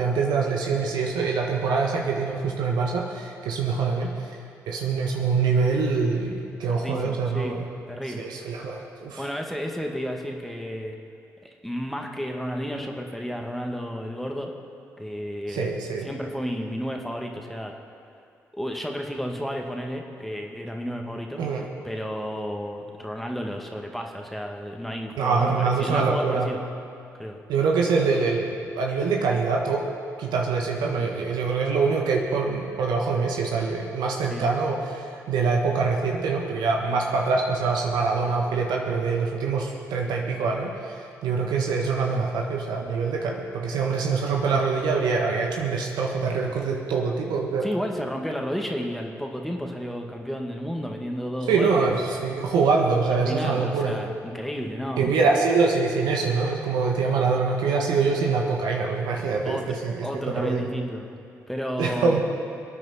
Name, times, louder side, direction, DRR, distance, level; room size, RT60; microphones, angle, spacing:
voice 1, 0.0-4.3 4.7-7.6 8.2-9.2 15.5-16.1 21.4-21.7 25.2-26.5 27.5-29.8 30.2-47.7 51.5-53.9 55.0-60.7 61.8-62.2, right 4 dB, 65° right, 0 dB, 1.5 m, -24 dB
voice 2, 6.7-7.6 7.9-8.2 9.2-11.0 11.4-14.5 15.0-15.7 16.0-17.7 18.6-21.6 21.8-26.6 27.2-27.4 34.3-34.4 47.6-51.9 53.3-55.1 59.4-59.6 60.0-61.1 61.5-62.2, equal, ahead, 1 dB, 2.1 m, -32 dB
25.5 x 9.1 x 4.4 m, 2.5 s
hypercardioid pair, 45°, 8 cm